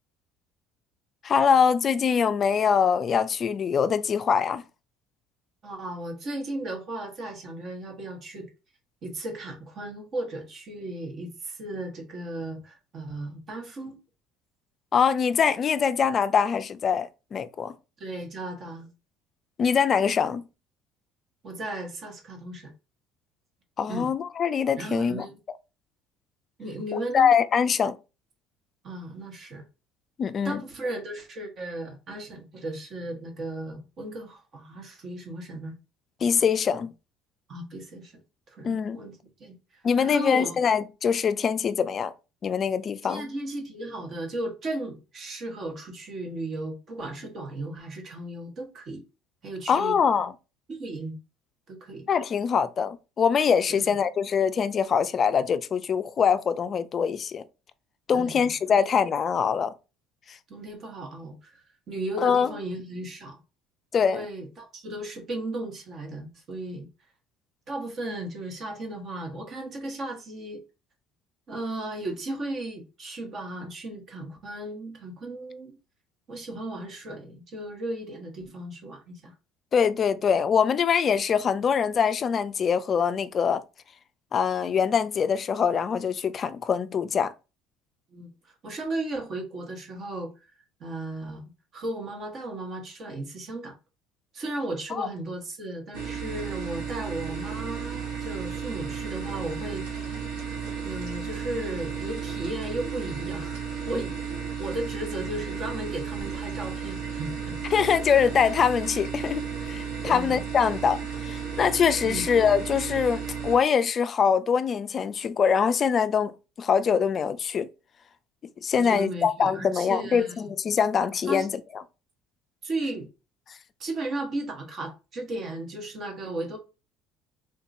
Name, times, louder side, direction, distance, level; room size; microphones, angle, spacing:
voice 1, 1.2-4.6 14.9-17.7 19.6-20.5 23.8-25.2 27.1-28.0 30.2-30.6 36.2-36.9 38.6-39.0 39.8-42.1 42.4-43.3 49.7-50.3 52.1-57.4 58.1-59.7 60.3-60.4 62.2-62.5 63.9-64.3 79.7-83.6 84.3-87.3 94.9-95.1 107.7-117.7 118.6-121.5, left 7 dB, 35° left, 0.3 m, -23 dB
voice 2, 5.6-8.5 9.0-14.0 18.0-18.9 21.4-22.7 23.9-24.1 24.8-25.4 26.6-27.3 28.8-29.6 30.4-35.8 37.5-38.1 38.5-40.6 43.1-49.0 49.4-50.0 50.7-51.2 51.7-52.1 53.7-53.9 58.1-58.9 60.5-63.4 64.0-66.9 67.7-70.6 71.5-75.8 76.3-79.3 88.1-90.5 90.8-91.4 91.7-93.7 94.3-100.1 100.8-104.2 104.6-107.5 110.0-110.4 112.0-112.2 118.7-120.5 121.3-121.5 122.6-123.1 123.8-126.6, right 1 dB, 40° right, 1.3 m, -35 dB
sound 1, 95.9-113.6, right 6 dB, 75° right, 1.0 m, -34 dB
3.8 x 2.8 x 2.6 m
cardioid pair, 125°, 0 cm